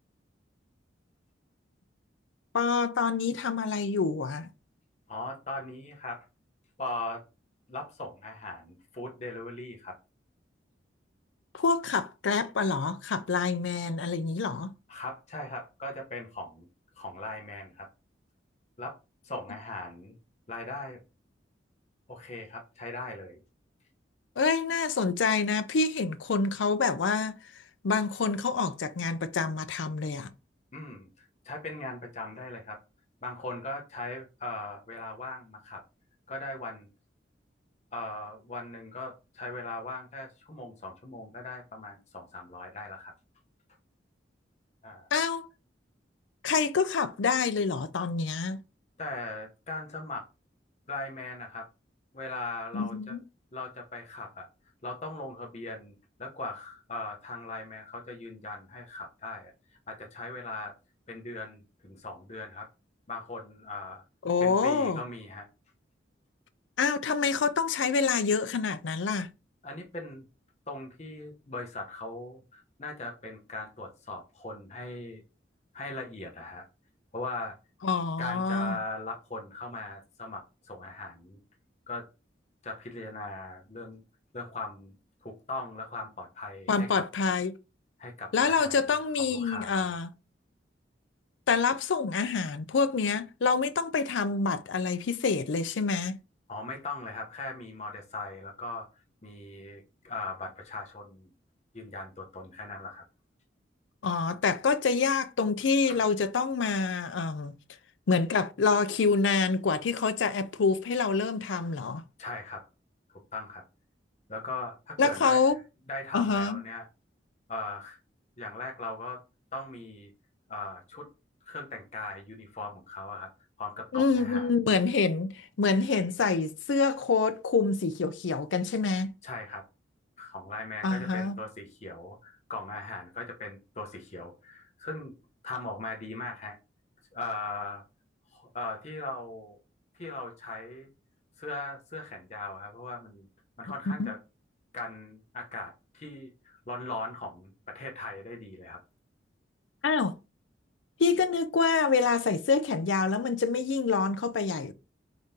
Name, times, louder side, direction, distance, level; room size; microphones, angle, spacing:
voice 1, 2.5-4.5 11.5-14.7 24.4-27.4 27.8-30.3 45.1-45.5 46.4-48.6 52.7-53.2 64.2-65.0 66.8-69.3 77.8-78.8 86.7-87.5 88.3-90.1 91.5-96.2 104.0-107.5 108.1-112.0 115.0-115.6 116.1-116.6 123.9-129.1 130.8-131.4 144.0-144.1 149.8-150.1 151.0-154.7, left 5 dB, 90° left, 0.5 m, -27 dB
voice 2, 5.1-6.3 6.8-7.2 7.7-10.0 14.9-16.7 17.0-17.9 18.8-19.0 19.2-20.2 20.5-21.0 22.1-23.4 30.7-32.8 33.2-35.8 36.3-36.9 37.9-43.1 44.8-45.1 49.0-50.3 50.9-51.7 52.1-53.2 53.5-54.5 54.8-55.9 56.2-59.5 59.9-60.7 61.1-62.7 63.1-64.0 64.4-65.5 69.6-70.2 70.7-75.2 75.7-76.7 77.1-77.6 78.2-81.4 81.9-82.1 82.6-84.0 84.3-85.0 85.2-87.0 88.0-88.8 89.2-90.0 96.5-98.9 99.2-101.3 101.7-103.0 105.9-106.0 112.2-112.7 113.1-113.6 114.3-115.5 115.9-116.9 117.5-118.0 118.4-119.2 119.5-120.1 120.5-121.1 121.4-123.3 123.6-124.5 129.2-129.6 130.2-135.1 135.4-136.6 137.1-137.8 138.3-139.6 139.9-140.9 141.4-143.3 143.6-144.2 144.7-148.8, left 2 dB, 35° left, 0.9 m, -39 dB
4.8 x 3.7 x 2.7 m
head